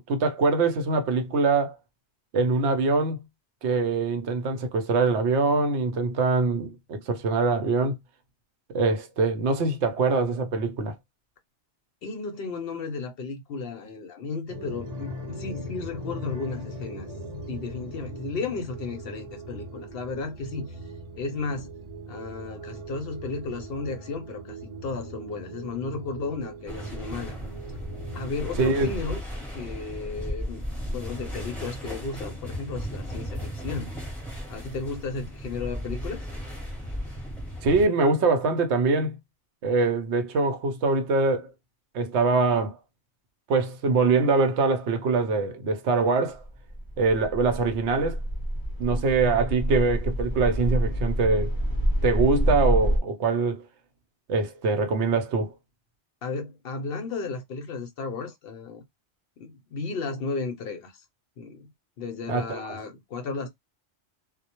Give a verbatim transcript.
tú te acuerdes, es una película en un avión que intentan secuestrar el avión, intentan extorsionar el avión. Este, no sé si te acuerdas de esa película. Y no tengo el nombre de la película en la mente, pero sí, sí recuerdo algunas escenas. Sí, definitivamente. Liam Neeson tiene excelentes películas, la verdad que sí. Es más, uh, casi todas sus películas son de acción, pero casi todas son buenas. Es más, no recuerdo una que haya sido mala. A ver, otro sí. género que, bueno, de películas que me gustan, por ejemplo, es la ciencia ficción. ¿A ti te gusta ese género de películas? Sí, me gusta bastante también. Eh, de hecho, justo ahorita estaba pues volviendo a ver todas las películas de, de Star Wars, eh, la- las originales. No sé a ti qué, qué película de ciencia ficción te, te gusta o, o cuál este, recomiendas tú. A ver, hablando de las películas de Star Wars, uh, vi las nueve entregas. Mm, Desde Ah, la todas. cuatro a las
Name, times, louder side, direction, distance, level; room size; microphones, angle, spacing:
voice 1, 0.0-1.8 2.3-3.2 3.6-8.0 8.7-10.9 28.6-28.9 37.6-39.1 39.6-41.5 41.9-42.8 43.5-46.4 47.0-48.2 48.8-51.5 52.0-53.6 54.3-55.5 62.3-62.6, right 3 dB, 75° right, 0.8 m, -23 dB
voice 2, 12.0-17.1 17.5-21.7 22.1-27.3 28.1-29.2 29.5-33.9 34.5-36.3 56.2-58.8 59.4-61.0 61.4-61.7 62.0-63.5, left 4 dB, 65° left, 0.7 m, -34 dB
sound 1, 14.5-28.3, right 1 dB, 40° right, 0.6 m, -39 dB
sound 2, 26.7-37.8, equal, ahead, 0.9 m, -35 dB
sound 3, 46.4-53.0, equal, 30° left, 0.4 m, -27 dB
2.1 x 2.0 x 2.8 m
omnidirectional pair, 1.2 m